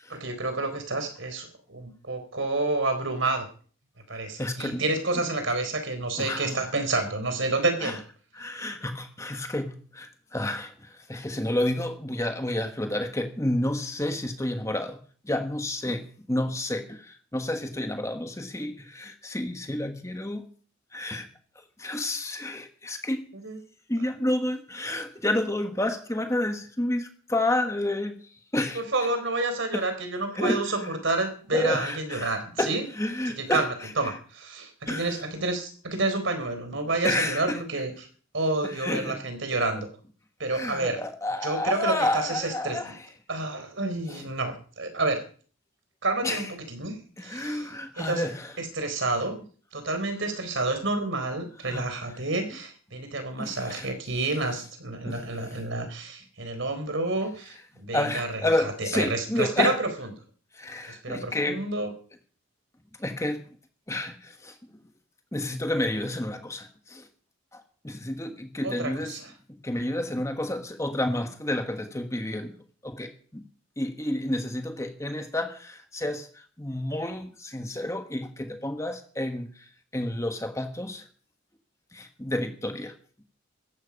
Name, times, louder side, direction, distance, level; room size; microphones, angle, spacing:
voice 1, 0.1-3.5 4.1-8.0 23.4-23.6 24.9-25.0 28.7-30.8 31.0-32.8 33.4-33.6 34.0-38.1 38.3-39.9 40.4-41.0 41.4-42.8 43.3-45.2 46.0-46.9 47.2-47.7 48.0-48.3 48.6-49.4 49.7-59.9 60.9-61.9 68.6-69.2, right 2 dB, 65° right, 4.0 m, -29 dB
voice 2, 4.1-4.8 5.2-5.3 6.2-6.7 7.8-8.0 8.3-20.5 20.9-21.3 21.5-23.2 23.9-28.8 29.7-29.9 30.3-31.0 31.5-34.2 34.9-35.2 37.0-37.6 38.6-39.3 40.5-43.1 44.1-44.2 46.2-46.5 47.2-48.5 51.6-51.9 53.4-53.9 55.0-55.2 57.9-59.8 60.5-61.7 63.0-63.4 63.9-64.6 65.3-67.1 67.5-69.2 69.5-72.5 72.8-73.4 73.8-81.1 81.9-82.9, left 1 dB, 15° left, 1.3 m, -30 dB
17.0 x 14.0 x 5.3 m
head